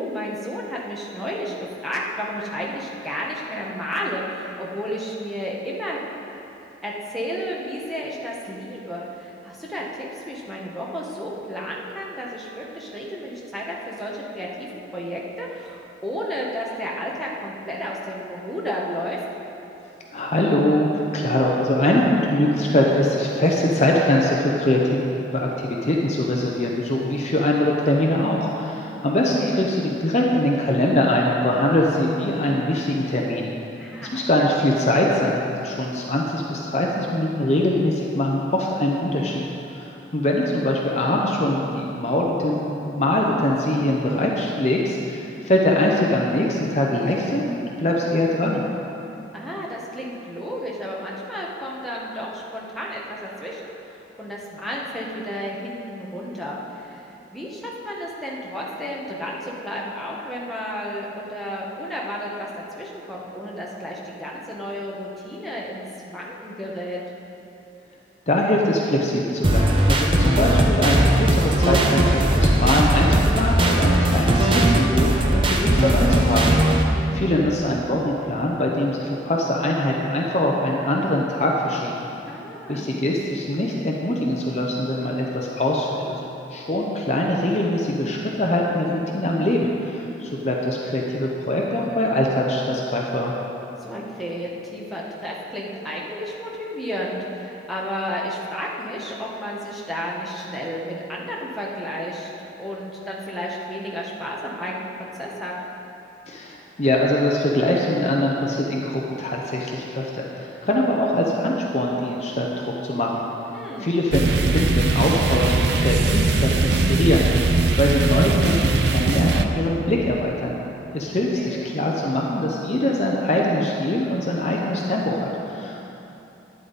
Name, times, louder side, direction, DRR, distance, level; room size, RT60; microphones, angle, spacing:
voice 1, 0.0-6.0 6.8-19.2 29.0-29.7 33.8-34.5 49.3-57.1 57.3-67.0 76.7-77.2 82.3-83.1 93.8-104.9 105.2-105.5 113.5-113.9 121.1-121.8 125.8-125.9, equal, ahead, -5 dB, 1.2 m, -32 dB
voice 2, 20.1-25.0 25.3-33.5 34.0-48.6 68.3-82.1 82.7-93.3 106.3-113.2 113.8-120.6 120.9-125.9, left 1 dB, 40° left, -1 dB, 0.7 m, -22 dB
sound 1, 69.4-76.8, right 1 dB, 30° right, 0.7 m, -18 dB
sound 2, 114.1-119.4, right 2 dB, 70° right, 0.5 m, -20 dB
11.5 x 9.3 x 4.1 m, 2.9 s
head